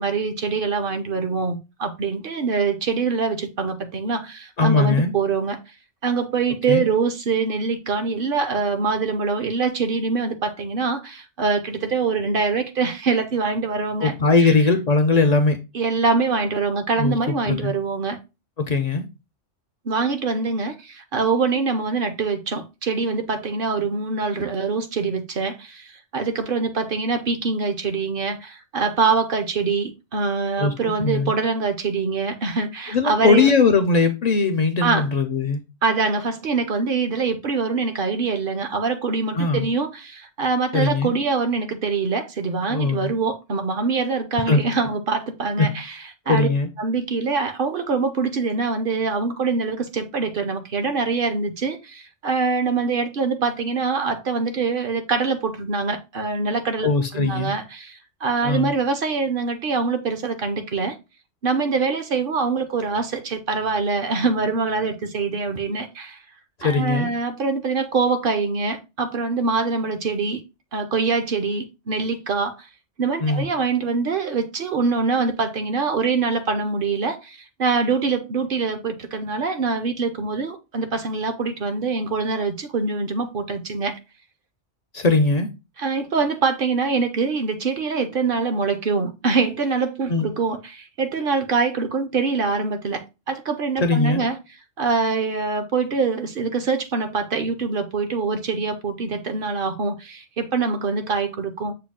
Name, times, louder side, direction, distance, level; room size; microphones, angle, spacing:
voice 1, 0.0-5.6 6.0-14.1 14.4-14.5 15.7-18.2 19.8-33.5 34.8-35.1 35.8-46.0 46.3-46.5 46.8-61.0 61.4-66.2 66.6-70.4 70.7-72.7 73.0-84.0 85.8-94.4 94.8-101.7, right 4 dB, 55° right, 0.7 m, -24 dB
voice 2, 4.6-5.1 6.7-6.9 14.0-15.6 17.0-17.7 18.6-19.0 30.6-31.3 32.9-35.6 39.3-39.7 40.7-41.1 42.7-43.1 44.5-44.6 45.6-45.7 46.3-46.7 56.8-57.5 58.4-58.7 66.6-67.1 73.2-73.5 84.9-85.5 90.1-90.3 93.8-94.2, left 4 dB, 55° left, 0.4 m, -20 dB
6.5 x 2.3 x 3.5 m
omnidirectional pair, 1.2 m